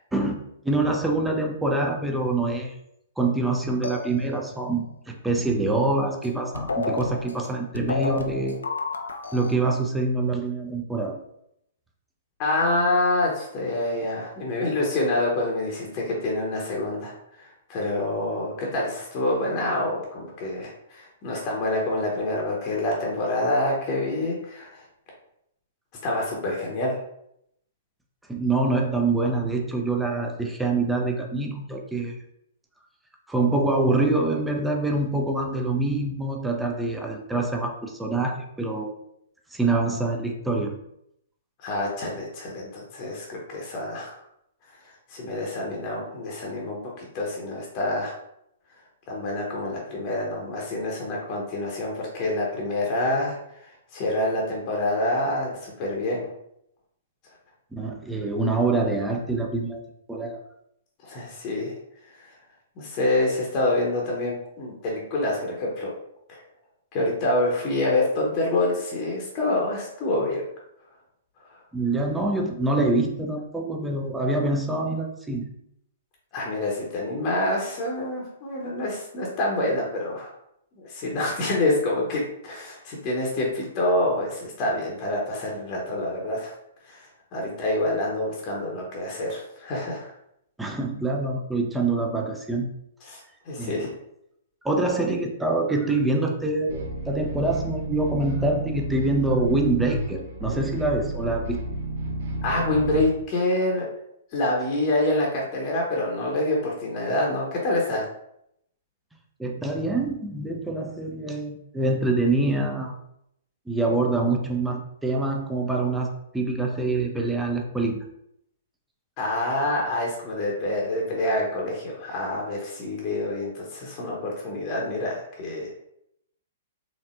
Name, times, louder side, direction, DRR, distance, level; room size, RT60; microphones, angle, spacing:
voice 1, 0.6-2.7 3.2-8.6 9.3-11.2 28.3-32.1 33.3-38.9 39.5-40.7 57.7-59.8 60.1-60.4 71.7-75.5 90.6-92.7 93.6-93.8 94.6-101.6 109.4-113.0 113.7-118.0, right 2 dB, 5° right, 1 dB, 0.5 m, -25 dB
sound 1, 3.8-4.6 6.2-6.3 6.5-9.6, left 3 dB, 70° left, 0.4 m, -30 dB
voice 2, 12.4-24.8 26.0-27.0 41.6-44.1 44.8-48.1 49.1-53.3 53.6-56.3 61.0-61.7 62.1-62.3 62.8-65.9 66.3-66.4 66.9-70.4 71.4-71.5 76.3-80.3 80.8-86.5 86.8-90.1 93.1-93.9 102.4-103.8 104.3-108.1 119.2-125.7, left 2 dB, 30° left, -2 dB, 0.9 m, -27 dB
sound 2, 96.7-103.1, right 1 dB, 60° right, 1.0 m, -31 dB
4.1 x 3.1 x 2.5 m, 0.76 s
figure-of-eight pair, 115°, 0 cm